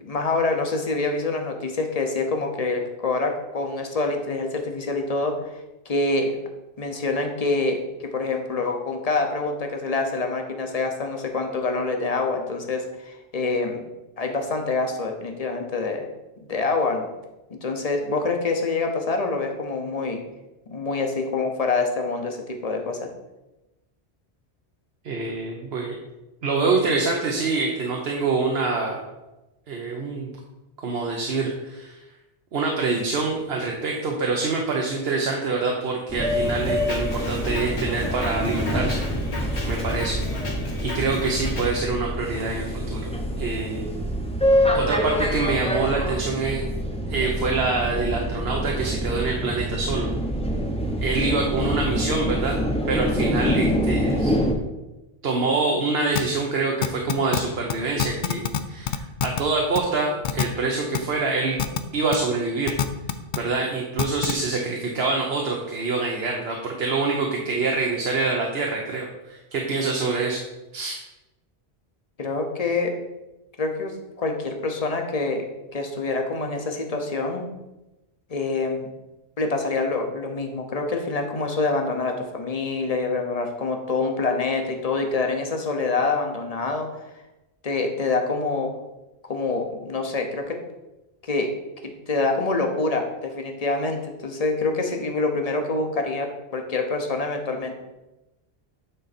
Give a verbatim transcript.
Más ahora, no sé si había visto unas noticias que decía como que ahora con esto de la inteligencia artificial y todo, que mencionan que, que, por ejemplo, con cada pregunta que se le hace a la máquina se gastan no sé cuántos galones de agua. Entonces, eh, hay bastante gasto definitivamente de, de agua. Entonces, ¿vos crees que eso llega a pasar o lo ves como muy, muy así como fuera de este mundo, ese tipo de cosas? Eh, pues lo veo interesante, sí, que no tengo una, eh, un, como decir, una predicción al respecto, pero sí me pareció interesante, ¿verdad? Porque al final este, lo importante es tener para alimentarse, me parece. Y creo que sí puede ser una prioridad en el futuro. Eh, Otra parte que me llamó la atención es, eh, fue la del astronauta que se quedó en el planeta solo. Él iba con una misión, ¿verdad? Pero al final este, tomó una decisión, creo que fue como de supervivencia, que a toda costa, el precio que fuera, él iba a sobrevivir, ¿verdad? Incluso si se sacrificaban los otros que iban a llegar, ¿verdad? Porque lo único que quería regresar era a la Tierra, creo. ¿Qué piensas sobre eso? Creo que, creo que cualquier persona que, que estuviera como en esa situación eh, le pasaría lo, lo mismo. Creo que al final como eso de abandonar a tu familia y abandonar como todo un planeta y todo y quedar en esa soledad abandonado, te, te da como, como, no sé, creo que, que, que te da como locura, definitivamente. Entonces creo que sí, lo primero que buscaría cualquier persona eventualmente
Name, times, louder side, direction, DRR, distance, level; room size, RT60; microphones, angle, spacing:
voice 1, 0.0-5.4 5.8-6.3 6.8-13.8 14.2-16.1 16.4-17.1 17.5-20.2 20.7-23.1 51.4-51.6 72.2-72.9 73.6-75.4 75.7-77.4 78.3-78.9 79.4-86.9 87.6-88.7 89.3-90.6 91.2-91.5 92.1-97.7, left 3 dB, 40° left, 4 dB, 0.9 m, -26 dB
voice 2, 25.0-26.0 26.4-29.0 29.7-30.3 30.8-32.0 32.5-39.0 39.7-40.2 40.8-43.1 43.4-43.9 44.7-46.6 47.1-50.1 51.0-52.6 52.9-54.3 55.2-61.6 61.9-62.7 63.4-70.4 70.7-71.0, right 3 dB, 65° right, 0 dB, 1.1 m, -25 dB
sound 1, 36.1-54.5, equal, 5° left, 0.7 m, -26 dB
Drum kit, 36.4-41.8, left 1 dB, 80° left, 1.7 m, -32 dB
sound 2, 56.2-56.3 56.8-57.4 57.7-57.8 58.0-58.6 58.9-59.4 59.8-59.9 60.2-60.4 60.9-61.0 61.6-61.8 62.1-62.2 62.7-63.4 64.0-64.3, left 9 dB, 60° left, 0.6 m, -23 dB
9.0 x 3.9 x 4.2 m, 1.0 s
omnidirectional pair, 1.1 m